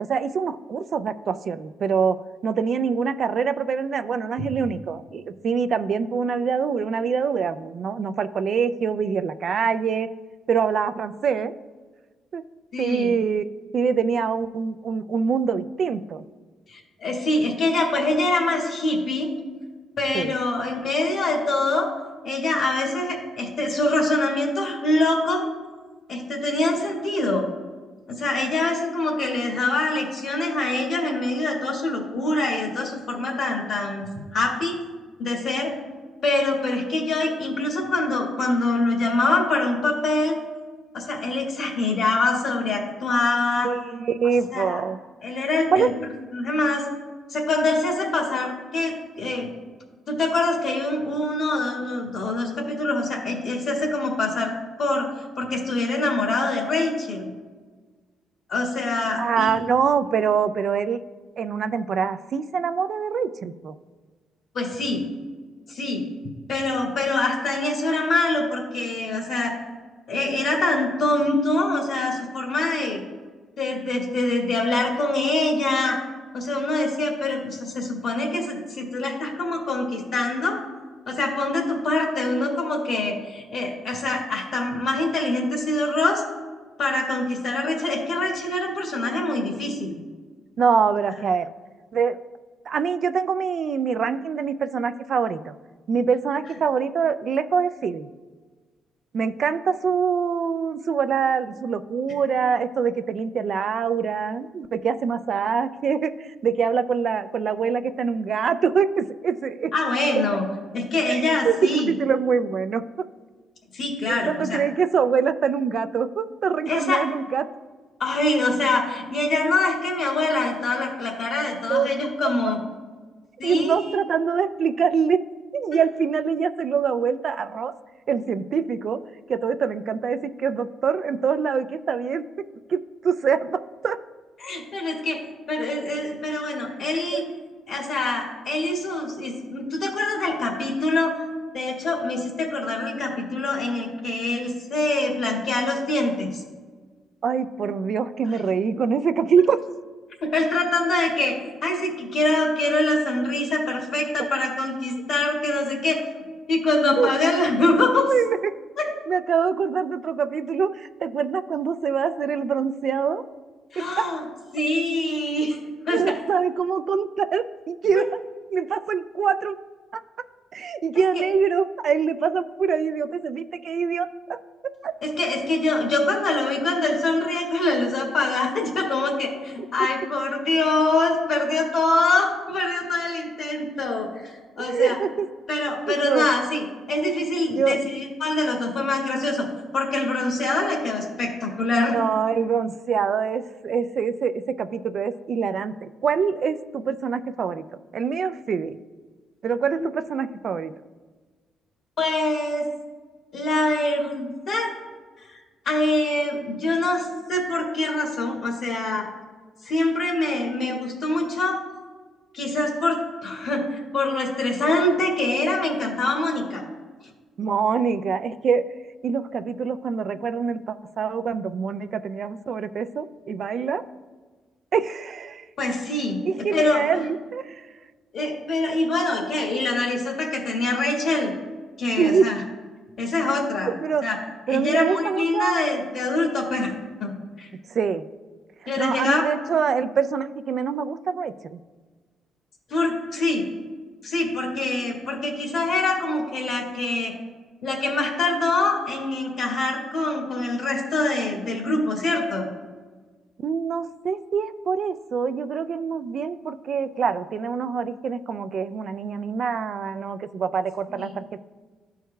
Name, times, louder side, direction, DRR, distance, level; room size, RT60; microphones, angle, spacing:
voice 1, 0.1-2.2 2.4-10.1 10.5-11.5 12.3-12.4 12.8-13.4 13.7-16.2 20.1-20.3 43.6-45.0 45.7-45.9 59.2-61.0 61.4-63.7 90.6-91.5 91.9-92.2 92.7-95.5 95.9-98.1 99.1-109.7 111.1-112.8 114.1-117.4 121.7-121.9 123.4-125.2 125.5-127.7 128.1-129.0 129.3-132.2 132.7-134.0 137.1-137.2 147.2-149.6 157.0-157.1 158.1-158.5 158.8-163.2 163.8-164.1 165.9-168.0 168.5-169.6 169.9-170.0 170.5-174.4 174.8-174.9 179.8-179.9 184.6-185.3 185.9-186.3 187.5-187.8 191.9-197.6 197.9-198.8 199.4-200.7 217.4-218.6 219.0-223.8 224.7-225.5 226.2-227.7 232.0-232.3 233.8-234.0 234.5-235.5 237.7-238.0 238.6-241.6 253.4-261.4, right 6 dB, 55° right, 12 dB, 0.3 m, -24 dB
voice 2, 12.7-13.1 16.7-19.3 20.0-21.9 22.2-25.5 26.1-27.4 28.1-34.1 34.3-34.8 35.2-35.7 36.2-40.4 40.9-43.7 44.5-44.8 45.2-45.9 46.3-46.9 47.3-49.5 50.1-54.5 54.8-55.1 55.4-57.3 58.5-59.6 64.5-65.0 65.7-66.0 66.5-69.5 70.1-73.0 73.6-76.0 76.3-80.6 81.1-86.2 86.8-89.9 109.7-110.4 110.7-111.9 113.7-114.6 116.7-117.1 118.0-122.6 123.4-124.0 125.7-125.8 134.4-135.2 135.5-137.2 137.7-141.1 141.5-146.4 150.3-151.4 151.6-156.0 156.5-158.1 158.8-158.9 163.7-164.2 164.5-165.6 165.9-166.2 167.9-168.0 175.0-185.0 185.5-189.4 189.7-192.0 199.8-199.9 202.0-202.7 203.3-204.7 205.3-205.4 205.7-209.1 209.6-211.6 212.3-213.7 213.9-216.6 225.6-226.2 226.5-227.0 228.1-231.3 231.8-232.4 233.0-233.7 234.0-234.2 234.5-236.7 237.0-237.1 237.4-237.5 238.7-239.2 242.7-243.4 244.0-247.1 247.6-252.4 261.0-261.1, left 2 dB, 60° left, 0 dB, 1.8 m, -24 dB
12.0 x 4.7 x 2.3 m, 1.4 s
cardioid pair, 90°, 0 cm